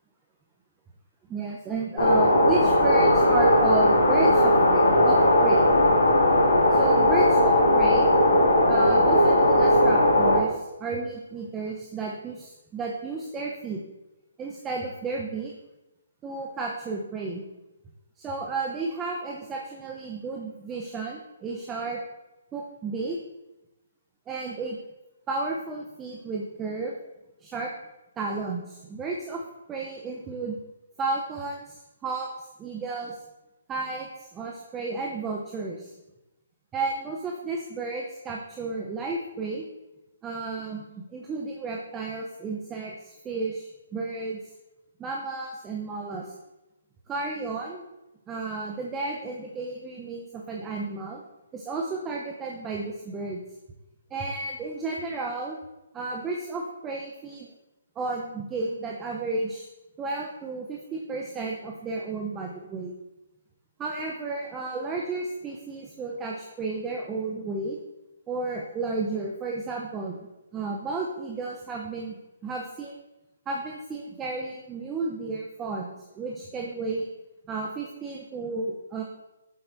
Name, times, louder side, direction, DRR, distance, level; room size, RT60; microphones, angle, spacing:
voice 1, 1.3-5.7 6.7-8.1 8.7-13.8 14.4-15.5 16.2-17.4 18.2-22.0 22.5-23.2 24.3-24.8 25.3-27.0 27.4-27.7 28.2-29.4 29.7-30.6 31.0-32.3 32.6-33.1 33.7-35.9 36.7-39.6 40.2-44.4 45.0-46.3 47.1-47.8 48.3-51.2 51.5-53.4 54.1-55.6 55.9-57.5 58.0-59.7 60.0-62.9 63.8-67.8 68.3-70.2 70.5-72.2 72.4-73.0 73.5-75.9 76.2-77.1 77.5-79.0, right 3 dB, 15° right, -1 dB, 0.8 m, -32 dB
sound 1, 2.0-10.4, left 1 dB, 75° left, 2.6 m, -19 dB
11.0 x 7.8 x 2.7 m, 0.98 s
figure-of-eight pair, 140°, 0 cm